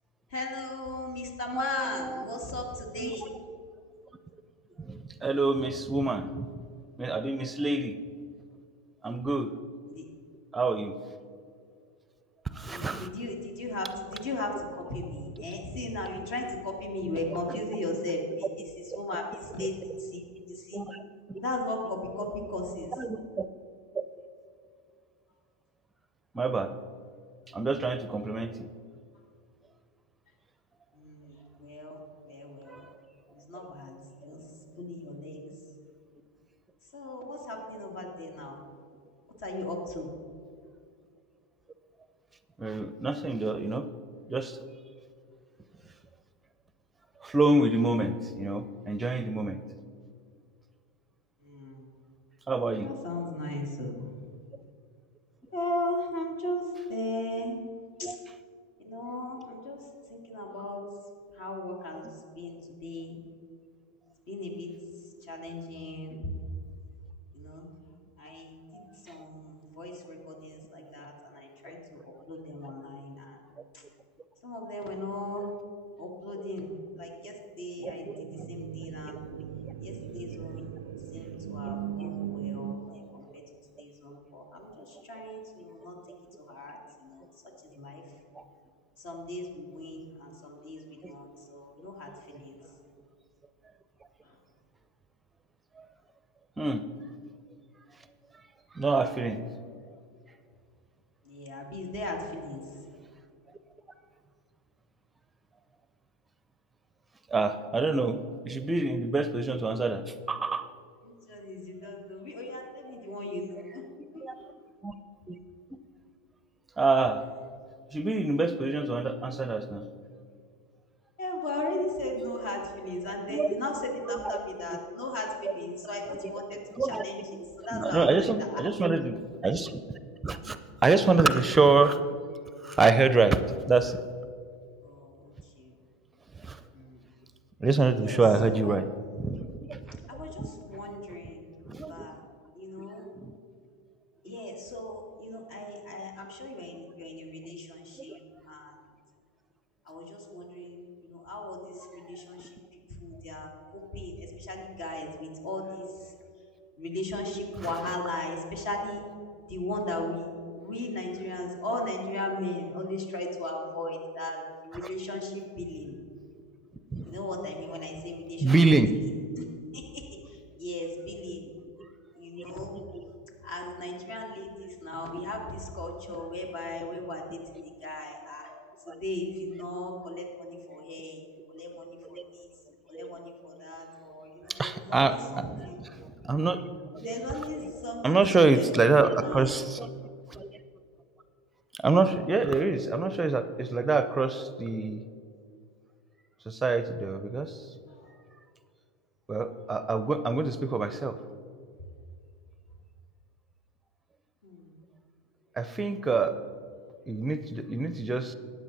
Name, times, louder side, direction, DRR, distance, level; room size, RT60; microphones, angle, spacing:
voice 1, 0.3-3.2 9.9-10.0 12.6-20.9 21.4-22.9 30.9-32.9 33.3-34.4 34.8-35.4 36.9-38.6 39.4-40.1 51.4-51.9 52.8-54.1 55.5-57.6 58.0-58.1 58.8-59.8 60.1-60.8 61.3-63.2 64.3-64.7 65.2-66.4 67.3-67.7 68.2-72.0 72.3-73.4 73.7-73.8 74.4-75.5 76.0-79.2 79.8-80.8 81.1-83.4 83.8-85.9 86.4-87.2 87.8-88.0 89.0-92.8 94.2-94.4 101.2-102.6 111.0-113.8 114.1-114.5 121.2-127.2 127.6-128.6 130.4-130.6 134.8-135.8 136.7-137.0 138.0-138.7 140.1-142.2 142.5-143.1 144.2-148.7 149.8-156.1 156.8-159.1 159.5-160.3 160.6-166.0 167.0-168.6 168.9-169.0 169.4-169.5 169.7-171.5 172.1-172.7 173.4-181.2 181.5-182.5 182.9-185.8 187.0-189.4 197.9-198.1 204.4-204.8, left 1 dB, 65° left, 1 dB, 2.3 m, -37 dB
voice 2, 1.5-2.2 3.0-3.1 4.8-6.5 7.0-8.0 9.0-9.5 10.5-11.0 12.5-13.1 20.7-21.0 21.3-21.4 23.0-23.5 23.9-24.0 26.3-26.7 27.5-28.7 32.7-32.9 42.6-43.9 44.3-44.6 47.2-49.6 52.5-52.9 58.0-58.2 68.7-68.8 77.8-78.5 81.6-82.1 88.4-88.5 91.0-91.1 95.8-95.9 96.6-96.8 98.7-99.4 107.3-110.7 113.1-113.2 114.2-114.3 114.8-114.9 115.3-115.4 116.8-117.2 117.9-119.9 123.3-123.5 124.1-124.4 126.8-127.1 127.7-132.0 132.6-134.0 136.4-136.6 137.6-138.8 139.2-140.0 140.4-140.5 141.7-142.1 143.2-143.3 148.1-148.2 157.6-157.7 166.9-167.1 168.4-168.9 172.7-173.0 178.9-179.0 182.0-182.2 182.9-183.1 184.5-186.6 186.9-187.1 188.0-189.9 190.3-190.5 191.7-195.0 196.5-197.7 199.3-201.2 205.6-206.4 207.1-208.3, right 3 dB, 15° right, 12 dB, 0.6 m, -27 dB
sound 1, 77.8-82.8, right 11 dB, 75° right, 0.4 m, -38 dB
13.0 x 9.0 x 4.1 m, 2.2 s
hypercardioid pair, 95°, 0 cm